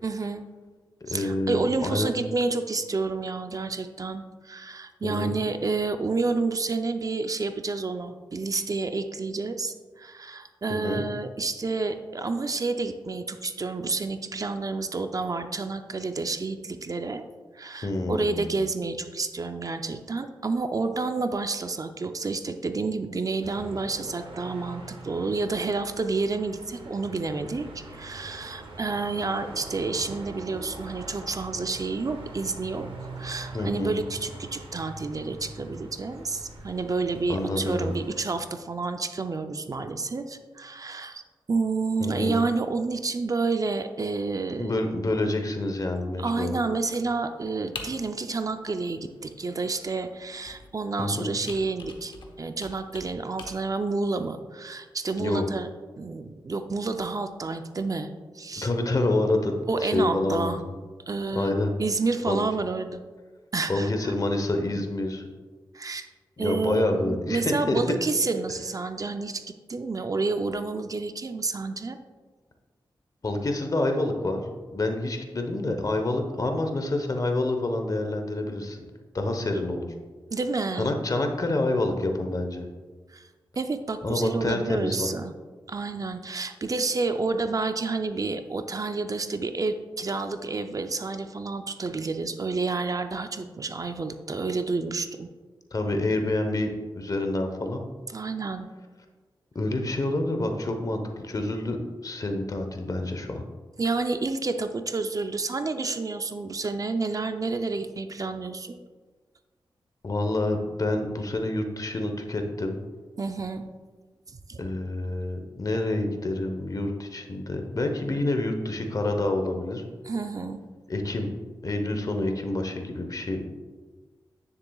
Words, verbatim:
Hı hı. Ay, Eee, Olimpos'a aynen. gitmeyi çok istiyorum ya gerçekten. Hı hı. Yani e, umuyorum bu sene bir şey yapacağız onu. Bir listeye ekleyeceğiz. Ee, Hı hı. işte ama şeye de gitmeyi çok istiyorum. Bu seneki planlarımızda o da var. Çanakkale'de şehitliklere. Orayı da Hmm. gezmeyi çok istiyorum gerçekten. Ama oradan mı başlasak yoksa işte dediğim gibi güneyden mi başlasak daha mantıklı olur. Ya da her hafta bir yere mi gitsek onu bilemedik. Ee, ya işte eşim de biliyorsun hani çok fazla şeyi yok, izni yok. Hı Hani hı. böyle küçük küçük tatillere çıkabileceğiz. Hani böyle bir atıyorum bir Anladım. üç hafta falan çıkamıyoruz maalesef. Hı Hmm, hı. yani onun için böyle Böl böleceksiniz yani mecburen. aynen mesela e, diyelim ki Çanakkale'ye gittik ya da işte Hı ondan sonra hı. şeye indik. E, Çanakkale'nin altına hemen Muğla mı? İşte Muğla Yok. tar- yok Muğla daha alttaydı değil mi? Tabii tabii o arada O en şey falan var. altta. E, Aynen. İzmir falan Balık, var orada. Balıkesir, Manisa, İzmir. E, Ya bayağı bir mesela Balıkesir nasıl sence? Hani hiç gittin mi? Oraya uğramamız gerekir mi sence? Balıkesir'de Ayvalık var. Ben hiç gitmedim de Ayvalık ama mesela sen Ayvalık falan değerlendirebilirsin. Daha serin olur. Değil mi? Çanak, Çanakkale Ayvalık yapın bence. Evet bak Aa güzel bak olabilir tertemiz bak. orası. Aynen. Bir de şey orada belki hani bir otel ya da işte bir ev kiralık ev vesaire falan tutabiliriz. Öyle yerler daha çokmuş Ayvalık'ta öyle duymuştum. Tabii Airbnb üzerinden falan. Aynen. Öyle bir şey olabilir bak çok mantıklı. Çözüldü senin tatil bence şu an. Yani ilk etapı çözüldü. Sen ne düşünüyorsun bu sene? Neler nerelere gitmeyi planlıyorsun? Vallahi ben bu sene yurt dışını tükettim. Hı hı. Ee, nereye giderim yurt içinde? Belki bir yine bir yurt dışı Karadağ olabilir. Hı hı. Ekim, Eylül sonu Ekim başı gibi bir şey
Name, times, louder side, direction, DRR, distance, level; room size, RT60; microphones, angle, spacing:
voice 1, 0.0-0.4 1.1-17.2 17.5-32.9 33.2-41.2 41.5-44.8 46.2-55.7 56.0-58.1 58.3-58.7 59.7-60.6 61.1-61.5 61.8-63.0 63.5-64.1 65.7-66.1 66.4-72.0 80.3-80.9 83.1-83.3 83.6-85.3 85.7-95.3 98.1-98.7 103.8-108.8 113.2-113.7 114.3-114.6 120.0-120.6, right 3 dB, 45° right, 8 dB, 0.5 m, -29 dB
voice 2, 1.1-2.1 5.0-5.3 10.7-11.0 17.8-18.6 33.5-34.0 37.3-37.9 42.0-42.4 44.6-46.6 51.0-51.3 55.2-55.4 58.6-60.6 61.3-61.7 62.3-62.4 63.7-65.2 66.4-67.8 73.2-74.4 74.7-78.8 79.1-79.9 80.8-82.7 84.0-85.1 95.7-97.8 99.5-103.4 110.0-112.8 114.6-119.8 120.9-121.3 121.6-123.5, left 2 dB, 45° left, 5 dB, 1.0 m, -27 dB
Sketchy Neighborhood Traffic Day, 23.4-38.2, right 2 dB, 90° right, 0.9 m, -43 dB
Computer keyboard, 46.1-53.5, left 3 dB, 70° left, 1.0 m, -47 dB
9.6 x 6.8 x 2.4 m, 1.4 s
cardioid pair, 60°, 9 cm